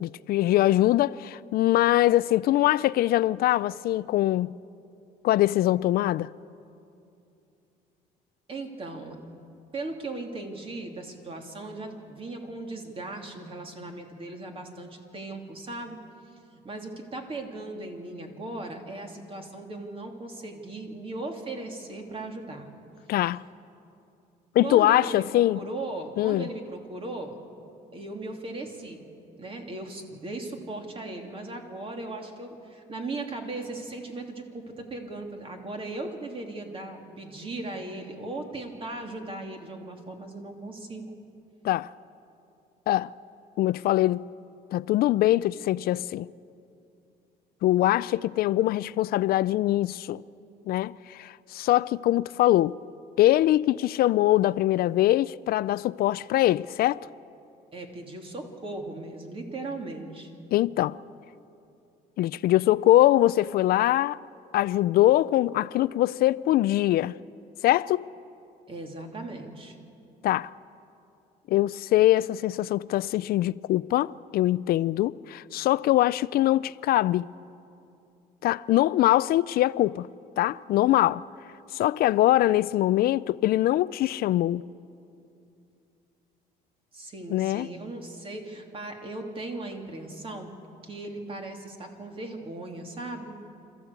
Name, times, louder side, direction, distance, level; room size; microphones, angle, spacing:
voice 1, 0.0-4.5 5.2-6.3 23.1-23.4 24.6-25.6 26.2-26.5 41.6-41.9 42.9-43.1 43.6-44.2 44.7-46.3 47.6-50.2 50.7-52.8 53.2-57.0 60.5-61.0 62.2-64.2 64.5-67.2 67.6-68.0 70.2-70.5 71.5-77.3 78.4-80.1 80.4-81.2 81.7-84.6 87.3-87.7, left 15 dB, 65° left, 0.4 m, -23 dB
voice 2, 8.5-9.2 9.7-16.0 16.3-22.7 23.3-23.5 24.6-25.1 25.5-27.4 27.9-29.0 29.4-41.1 57.7-60.3 68.7-69.8 86.9-90.5 90.8-93.4, right 2 dB, 30° right, 2.8 m, -38 dB
26.5 x 14.0 x 8.2 m
cardioid pair, 110°, 17 cm